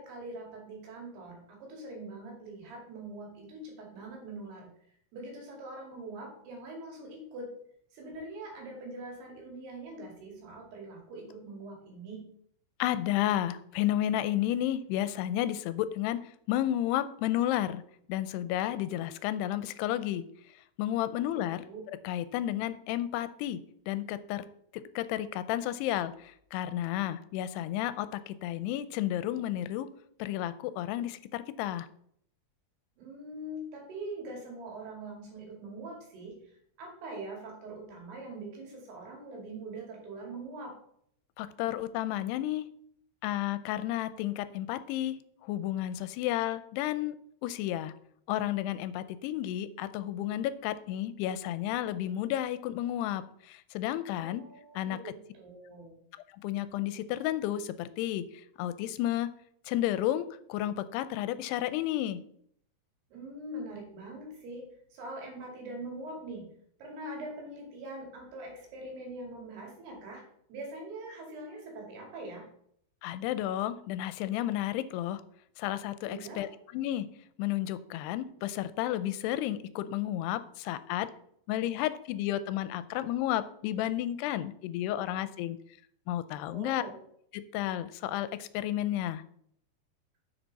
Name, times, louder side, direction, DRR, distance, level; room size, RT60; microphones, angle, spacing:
voice 1, 0.0-4.7 5.1-7.5 7.9-12.3 21.1-21.8 33.0-36.4 36.8-40.8 54.2-56.0 63.1-66.5 66.8-70.2 70.5-72.5 76.1-76.5 86.5-87.0, right 2 dB, 75° right, 0 dB, 4.5 m, -43 dB
voice 2, 12.8-16.2 16.5-17.8 18.1-20.3 20.8-21.6 21.9-23.6 23.9-24.4 24.7-29.9 30.2-31.9 41.4-42.6 43.2-47.2 47.4-47.9 48.3-54.4 54.8-55.1 56.4-59.3 59.7-62.2 73.0-75.2 75.6-77.1 77.4-81.1 81.5-85.6 86.1-86.8 87.3-89.2, left 13 dB, 85° left, 14 dB, 2.6 m, -32 dB
9.8 x 7.6 x 4.0 m, 0.69 s
omnidirectional pair, 4.7 m